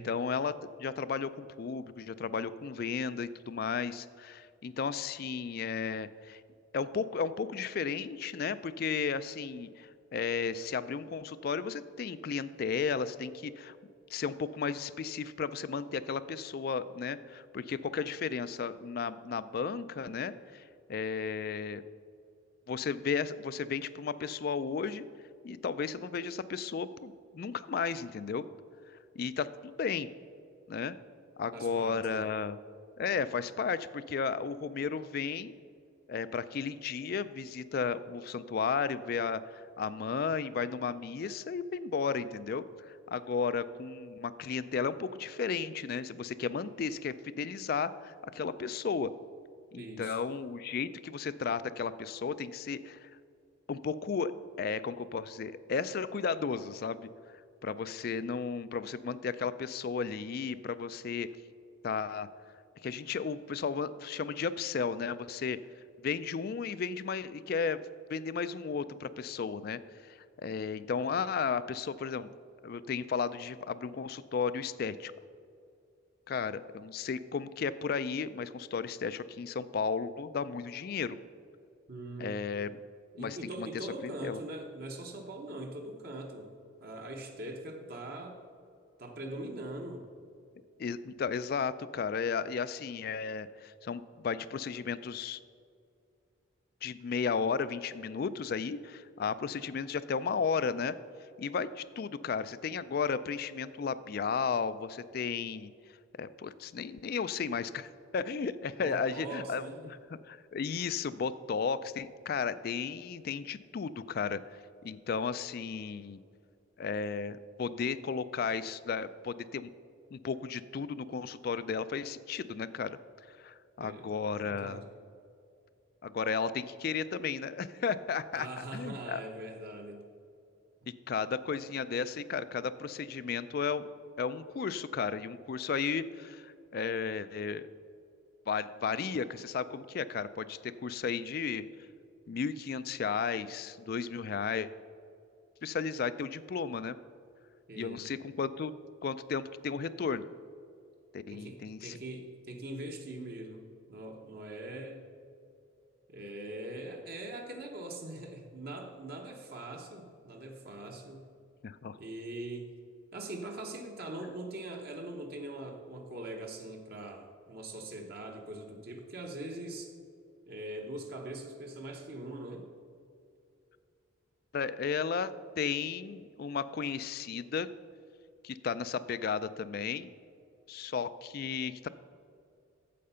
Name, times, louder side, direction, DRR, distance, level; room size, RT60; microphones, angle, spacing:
voice 1, 0.0-6.4 6.7-13.8 14.1-21.8 22.7-25.0 25.4-28.5 29.2-30.1 30.7-31.0 31.4-32.6 33.0-35.5 36.1-49.1 49.7-53.1 53.7-54.3 54.6-57.1 57.6-61.3 61.8-62.3 62.8-65.6 66.0-67.8 68.1-72.3 72.6-75.1 76.3-81.2 82.2-82.7 83.2-84.4 90.8-95.4 96.8-101.0 101.4-105.7 106.2-110.0 110.3-114.4 114.8-116.2 116.8-119.7 120.1-123.0 123.3-124.8 126.0-129.2 131.1-133.9 134.2-137.7 138.5-141.6 142.3-144.7 145.6-147.0 147.8-148.7 149.0-150.2 151.1-152.0 161.6-162.0 174.5-175.3 175.6-177.7 178.4-180.1 180.7-181.9, left 6 dB, 50° left, 16 dB, 0.3 m, -34 dB
voice 2, 31.5-32.3 49.8-50.2 81.9-82.4 83.1-86.5 86.8-88.4 89.0-90.0 108.8-109.9 123.8-124.1 124.4-124.8 128.3-130.0 147.7-148.0 151.3-155.1 156.1-161.3 162.0-162.7 163.1-169.9 170.5-172.7, right 1 dB, 50° right, 2 dB, 0.9 m, -42 dB
8.5 x 7.7 x 5.5 m, 2.4 s
head